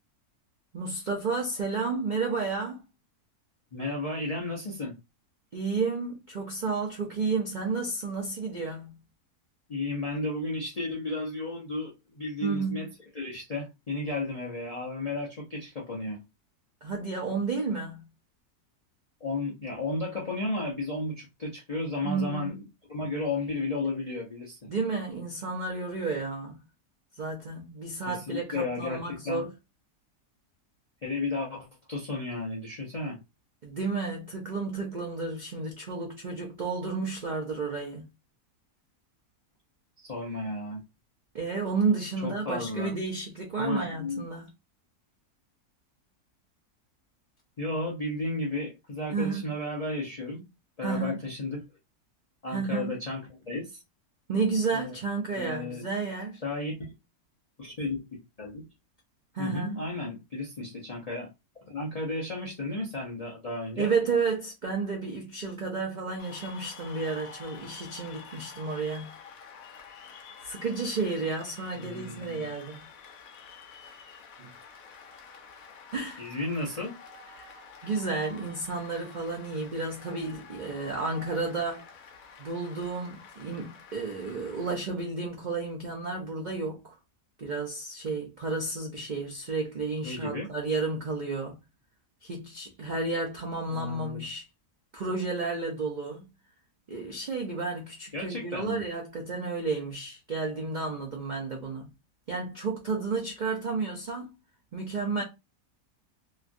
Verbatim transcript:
Mustafa selam, merhaba ya. Merhaba İrem, nasılsın? İyiyim, çok sağ ol, çok iyiyim. Sen nasılsın, nasıl gidiyor? İyiyim, ben de bugün işteydim, biraz yoğundu. Hı Bildiğin hı. hizmet sektörü işte. Yeni geldim eve. A V M'ler çok geç kapanıyor. Hadi ya, on değil mi? On, ya onda kapanıyor ama biz on buçukta çıkıyoruz. Hı Zaman hı. zaman duruma göre on bir bile olabiliyor, bilirsin. Değil mi? İnsanlar yoruyor ya. Zaten bir saat bile Kesinlikle ya, katlanmak zor. gerçekten. Hele bir daha hafta sonu yani, düşünsene. Değil mi? Tıklım tıklımdır şimdi. Çoluk çocuk doldurmuşlardır orayı. Sorma ya. E, onun Çok dışında başka bir fazla. değişiklik var mı Ama hayatında? yo, bildiğin gibi kız Hı hı. arkadaşımla beraber yaşıyorum. Hı hı. Beraber taşındık. Hı hı. Ankara'da, Çankırı'dayız. Ne güzel, Evet. Çankaya, Ee, güzel yer. daha yeni Kuş'a gittik geldik. Hı Hı hı, hı. aynen bilirsin işte Çankaya. Ankara'da yaşamıştın değil mi sen de daha önce? Evet evet, ben de bir üç yıl kadar falan yaşamıştım bir ara. Çal iş için gitmiştim oraya. Sıkıcı şehir ya. Sonra geri İzmir'e Hmm. geldim. İzmir nasıl? Güzel, insanları falan iyi. Biraz tabii e, Ankara'da bulduğum, im- e, ulaşabildiğim kolay imkanlar burada yok. Biraz şey, parasız bir şehir. Sürekli Ne gibi? inşaatlar yarım kalıyor. Hiç her yer Hmm. tamamlanmamış. Projelerle dolu. E, Şey gibi hani küçük köy Gerçekten diyorlar mi? ya, hakikaten öyleymiş. Geldiğimde anladım ben de bunu. Yani çok tadını çıkartamıyorsan mükemmel.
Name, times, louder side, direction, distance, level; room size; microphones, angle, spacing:
voice 1, 0.7-2.8 5.5-9.0 12.4-12.8 16.8-18.1 22.0-22.6 24.7-26.6 27.2-29.5 33.6-38.0 41.3-44.5 49.1-49.4 50.8-51.2 52.5-52.9 54.3-56.4 59.3-59.8 63.8-69.1 70.4-72.9 73.8-73.9 74.4-74.5 75.9-76.2 77.3-77.5 77.8-81.9 82.4-87.0 87.4-91.6 92.2-94.5 94.9-96.2 96.9-101.9 102.3-104.3 104.7-105.2, right 4 dB, 70° right, 0.4 m, -32 dB
voice 2, 3.7-4.9 9.7-12.9 13.1-16.2 19.2-22.5 22.9-24.7 28.1-29.4 31.0-33.2 40.0-40.8 42.2-42.9 43.6-44.2 47.6-50.4 50.8-51.6 52.4-53.8 54.7-54.9 55.3-55.8 56.4-56.7 57.6-58.6 59.4-61.3 61.6-63.9 71.8-72.5 76.2-76.9 90.0-90.5 93.7-94.3 98.1-98.8, left 2 dB, 50° left, 0.4 m, -33 dB
Cheering / Applause, 66.2-84.8, left 5 dB, 70° left, 1.1 m, -49 dB
3.0 x 2.4 x 2.5 m
omnidirectional pair, 1.6 m